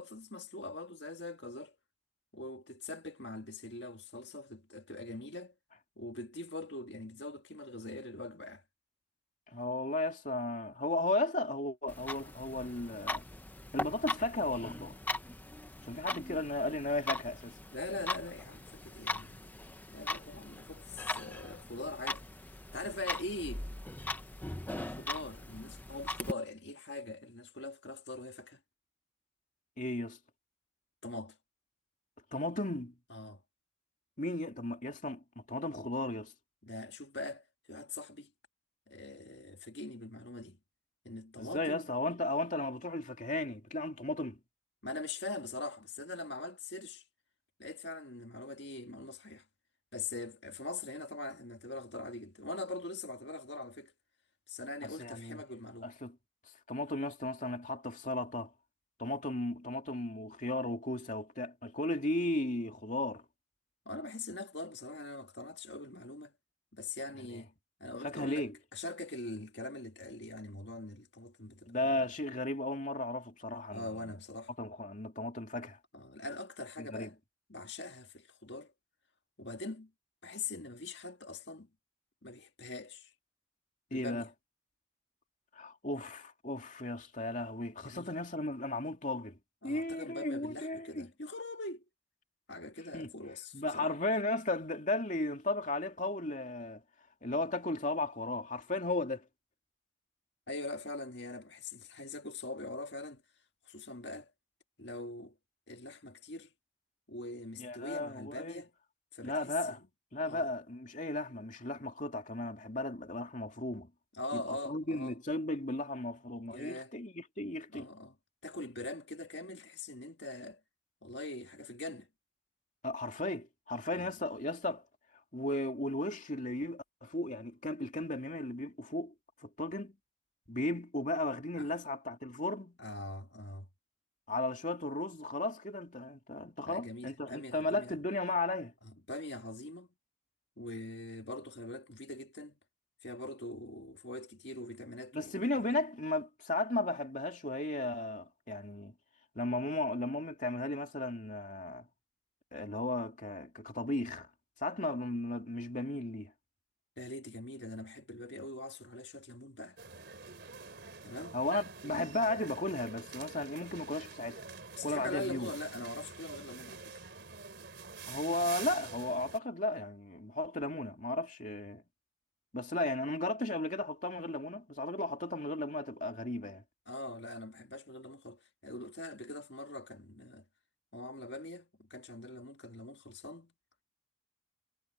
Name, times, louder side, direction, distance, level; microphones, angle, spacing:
voice 1, 0.0-1.7 2.3-5.5 6.0-8.6 17.7-19.4 19.9-22.2 22.7-23.7 24.8-28.6 31.0-31.4 33.1-33.4 36.6-38.3 38.9-40.6 41.1-41.9 44.8-47.0 47.6-49.4 49.9-53.9 54.5-55.9 63.9-66.3 66.7-67.5 67.8-72.0 73.7-74.5 75.9-77.1 77.5-78.7 79.4-79.9 80.2-81.7 82.2-83.1 83.9-84.3 87.8-88.1 89.6-91.8 92.5-93.9 100.5-103.2 103.7-104.3 104.8-105.3 105.7-106.5 107.1-108.7 109.1-109.8 110.3-110.5 114.1-115.2 116.5-116.9 117.7-118.2 118.4-120.6 121.0-122.1 123.9-124.1 131.6-131.8 132.8-133.7 136.6-137.9 138.8-139.9 140.6-142.6 143.0-145.6 157.0-159.8 161.0-161.4 164.8-167.0 176.9-180.4 180.9-183.5, left 2 dB, 60° left, 1.9 m, -43 dB
voice 2, 9.5-13.2 13.7-14.9 15.9-17.6 29.8-30.2 32.3-32.9 34.2-35.2 35.5-36.3 41.4-44.4 55.0-55.4 55.8-56.1 56.7-58.5 59.0-63.2 68.0-68.5 71.7-74.1 74.6-75.8 76.8-77.1 83.9-84.3 85.5-89.4 89.6-91.1 92.9-93.1 93.5-96.8 97.2-99.2 107.6-108.6 109.2-109.8 110.1-113.9 114.3-117.9 122.8-124.8 125.3-129.1 129.4-129.9 130.5-132.8 134.3-138.7 145.1-148.9 149.3-151.9 152.5-154.3 154.6-156.3 161.3-164.4 164.8-165.5 168.1-171.8 172.5-176.6, left 2 dB, 40° left, 2.7 m, -35 dB
Clock, 11.9-26.3, left 2 dB, 10° left, 0.7 m, -40 dB
sound 1, 159.8-169.4, right 5 dB, 55° right, 4.1 m, -47 dB
head